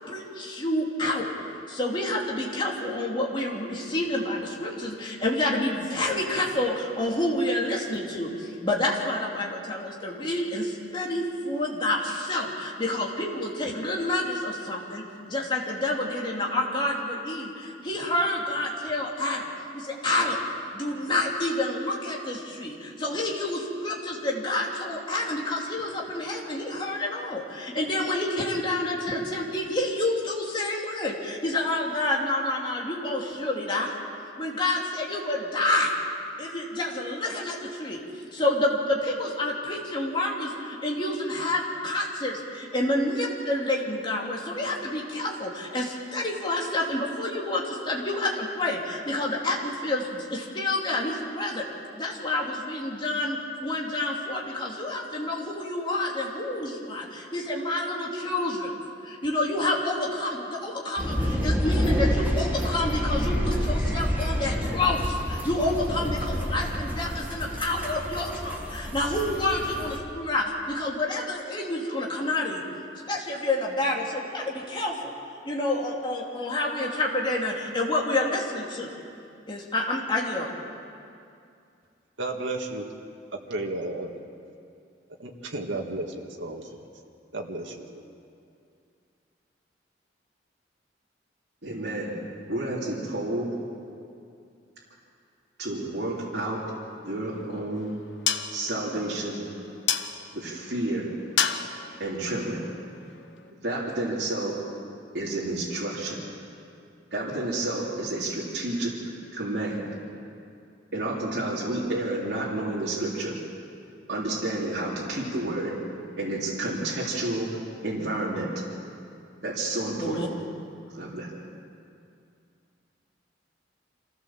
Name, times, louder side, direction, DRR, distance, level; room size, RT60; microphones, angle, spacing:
voice 1, 0.1-1.2 1.7-20.4 20.7-34.0 34.4-35.9 36.4-38.0 38.3-51.6 51.9-58.7 59.0-72.6 73.1-75.1 75.4-78.9 79.5-80.5 120.0-120.3, left 1 dB, 25° left, -2 dB, 2.9 m, -28 dB
sound 1, 61.0-70.0, equal, 10° right, 2.0 m, -28 dB
voice 2, 82.2-82.9 83.5-84.1 85.2-86.7 87.3-88.0, right 2 dB, 90° right, 1 dB, 1.8 m, -33 dB
voice 3, 91.6-92.1 92.5-93.5 95.6-96.6 97.0-98.0 98.5-99.4 100.3-101.1 102.0-102.6 103.5-104.6 105.1-106.2 107.1-108.9 109.3-109.9 110.9-113.4 114.1-115.7 116.2-117.5 117.8-118.5 119.4-120.3 120.9-121.3, right 2 dB, 60° right, -7 dB, 3.3 m, -30 dB
sound 2, 97.1-103.5, left 8 dB, 75° left, 1.1 m, -33 dB
26.0 x 16.0 x 7.4 m, 2.5 s
head